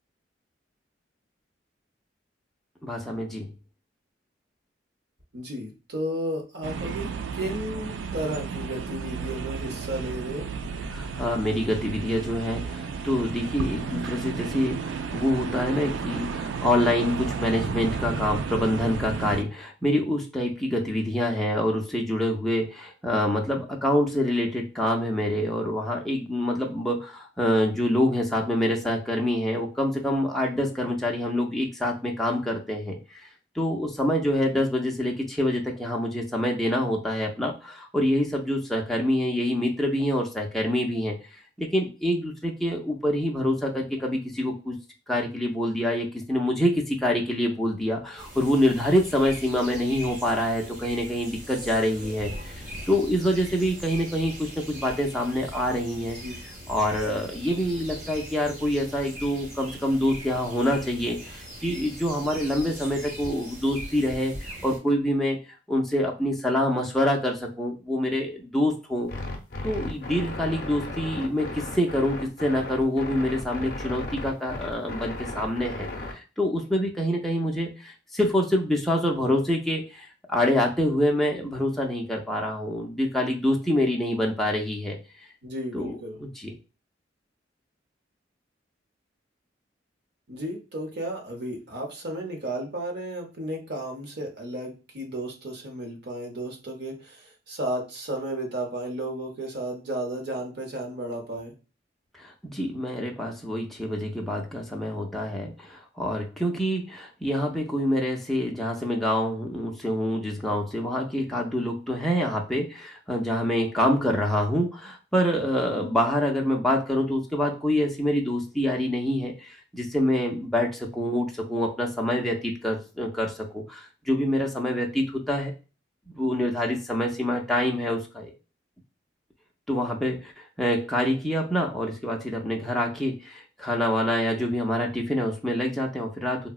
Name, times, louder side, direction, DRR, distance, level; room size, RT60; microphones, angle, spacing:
voice 1, 2.8-3.5 10.9-33.2 33.6-41.2 41.6-44.8 45.1-56.2 56.7-65.4 65.7-69.1 69.6-85.0 85.7-86.6 102.2-125.5 126.1-128.3 129.7-136.5, left 1 dB, ahead, -2 dB, 0.4 m, -26 dB
voice 2, 5.3-10.5 56.2-56.4 85.4-86.2 90.3-101.5, right 1 dB, 65° right, 1 dB, 0.7 m, -33 dB
sound 1, 6.6-19.4, right 5 dB, 85° right, 0.3 m, -33 dB
sound 2, 48.2-64.8, equal, 40° right, 1.0 m, -40 dB
sound 3, 69.1-76.1, left 2 dB, 50° left, 0.6 m, -35 dB
3.5 x 2.0 x 2.3 m, 0.32 s
head